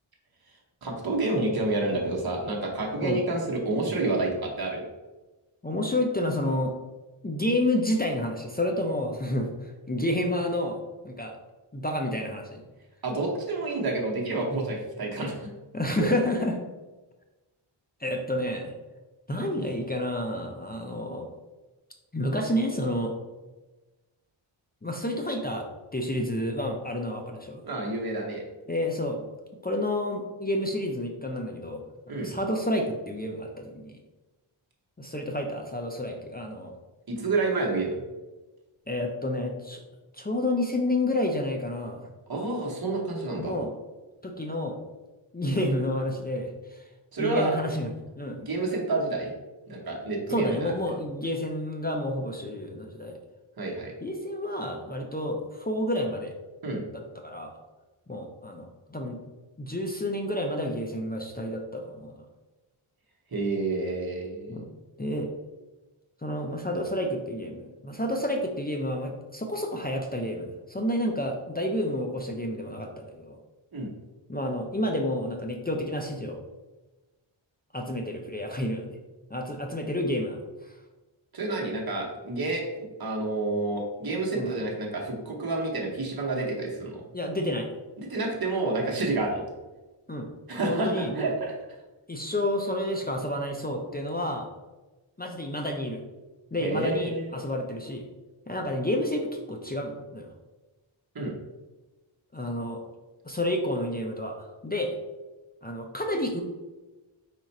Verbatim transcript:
格闘ゲームに興味あるんだけどさ、なんか格ゲーに関する面白い話題とかってある？面白いってのはその、ゲーム自体の話、それともゲーマーの、なんか、バカみたいな話。あ、どっちでもいいんだけど、できれば後者聞きたいかな。えっとね、何がいいかな。あの、昔ね、その、まあ、ストリートファイターっていうシリーズはあるのはわかるでしょ。ああ、有名だね。で、そう、これのゲームシリーズの一環なんだけど、うん、サードストライクっていうゲームがあった時に、ストリートファイターサードストライク、あの、いつぐらい前のゲーム？えー、っとねち、ちょうどにせんねんぐらいじゃないかな。ああ、そんな感じなんだ。の時のゲームの話で、それは話、うん、ゲームセンター時代なんかネットゲームみたいな。そうだね、もうゲーセンがもうほぼ主流の時代。はいはい。ゲーセンは割とよんぐらいまでだったから、うん、もうあの多分十数年ぐらいまではゲーセンが主体だったと思うな。へえ。で、その、まあ、サードストライクっていうゲーム。まあ、サードストライクっていうゲームは、まあ、そこそこ流行ってたゲーム。そんなになんか大ブームを起こしたゲームでもなかったんだけど、うん。まあ、あの、今でもなんか熱狂的な支持を集めてるプレイヤーがいるんで、集めてるゲームなの。それ何なんか、ゲー、あのー、ゲームセンターじゃなくて、なんか復刻版みたいな ピーシー 版が出てたりするの？いや、出てない。出てなくても、なんか支持があるの？うん。本当に、一生それでしか遊ばない層っていうのは、マジで未だにいる。で、未だに遊ばれてるし、なんかね、ゲーム性結構違うのよ。うん。あの、それ以降のゲームとは。で、あの、かなり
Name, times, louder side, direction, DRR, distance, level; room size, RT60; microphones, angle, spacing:
voice 1, 0.8-4.8 13.0-15.5 16.0-16.2 27.6-28.4 32.1-32.3 37.1-37.9 42.3-43.5 47.1-47.6 48.4-49.3 49.7-50.7 53.6-53.9 56.6-56.8 63.3-64.6 73.7-73.9 81.3-87.0 88.0-89.4 90.5-91.5 96.6-97.3 101.1-101.3, right 2 dB, 45° right, -2 dB, 1.0 m, -29 dB
voice 2, 5.6-6.7 7.2-11.3 11.7-12.6 15.7-16.6 18.0-18.7 19.3-21.3 22.1-23.1 24.8-25.7 25.9-27.6 28.7-29.2 29.6-34.0 35.0-36.7 38.9-39.8 40.2-42.0 43.4-43.7 44.2-44.7 45.3-46.8 47.2-48.4 50.3-53.2 54.0-56.3 56.9-57.5 58.1-59.2 59.6-62.2 64.5-64.7 65.0-65.3 66.2-73.4 74.3-76.4 77.7-79.0 79.3-80.8 84.3-84.5 87.1-87.7 90.1-90.3 90.6-91.3 92.1-94.5 95.2-96.0 96.5-98.0 98.5-100.3 102.3-102.8 103.2-104.9 105.6-106.4, left 1 dB, 20° left, 2 dB, 0.4 m, -30 dB
4.3 x 2.4 x 4.1 m, 1.2 s
wide cardioid pair, 75°, 50 cm